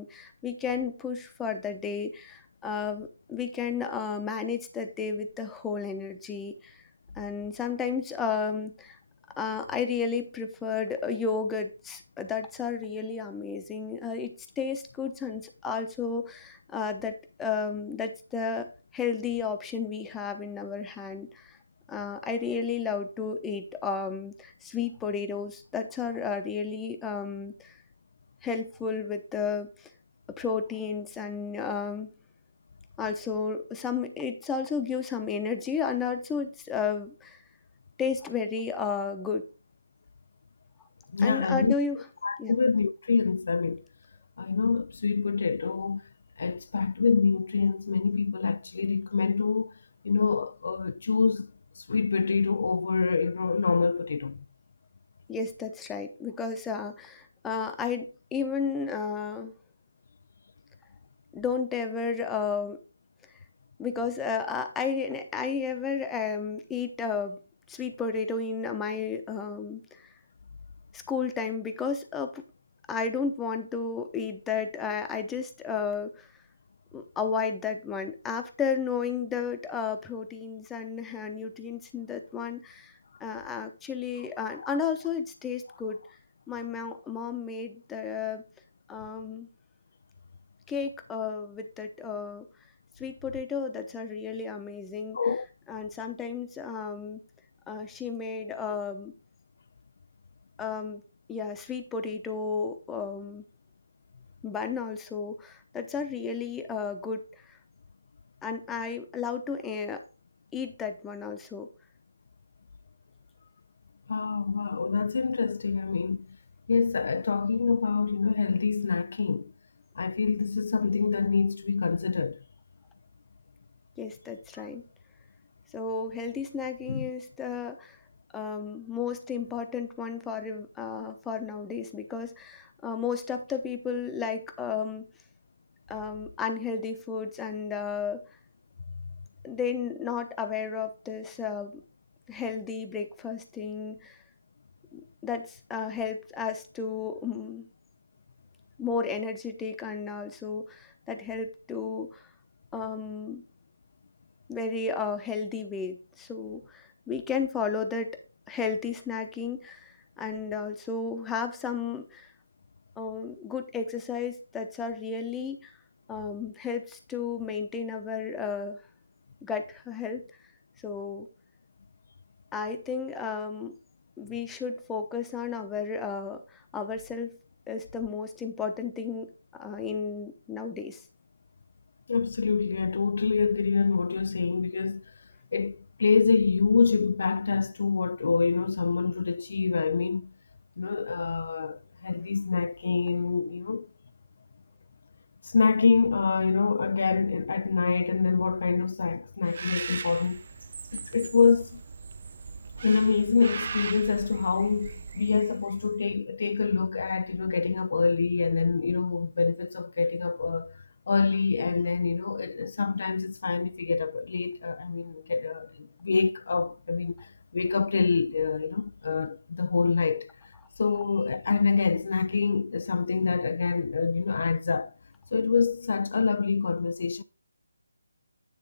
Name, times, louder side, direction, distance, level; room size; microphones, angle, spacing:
voice 1, 0.0-6.8 7.1-9.0 9.4-18.7 18.9-21.6 21.9-27.7 28.4-29.9 30.3-32.1 33.0-37.4 38.0-39.4 41.2-42.0 42.4-42.6 55.3-58.1 58.3-59.5 61.3-62.8 63.8-67.4 67.7-70.1 71.1-72.4 72.9-76.3 76.9-82.9 83.2-86.0 86.5-88.4 88.9-89.5 90.7-92.5 93.0-95.2 95.7-97.2 97.7-99.1 100.6-101.0 101.3-103.4 104.4-107.6 108.4-110.0 110.5-111.7 124.0-124.8 125.7-128.0 128.3-135.1 135.9-138.2 139.4-141.8 142.3-144.2 144.9-147.7 148.8-152.2 152.7-153.4 154.5-158.2 158.5-162.3 163.0-165.7 166.1-168.8 169.4-170.2 170.8-171.3 172.5-173.7 174.2-176.4 176.7-177.4 177.7-181.0, left 6 dB, 10° left, 0.8 m, -33 dB
voice 2, 41.1-41.7 42.2-43.8 44.4-46.0 46.4-49.8 50.0-51.5 51.8-54.4 84.2-84.8 95.1-95.5 114.1-116.3 116.7-119.5 120.0-122.4 124.6-124.7 126.9-127.1 182.1-185.1 185.5-190.3 190.8-193.9 195.4-200.5 200.9-201.8 202.8-220.3 220.8-225.0 225.3-227.2, left 5 dB, 55° left, 0.3 m, -26 dB
Bird, 199.4-205.9, right 5 dB, 50° right, 0.4 m, -39 dB
9.5 x 3.7 x 5.0 m
figure-of-eight pair, 160°, 0 cm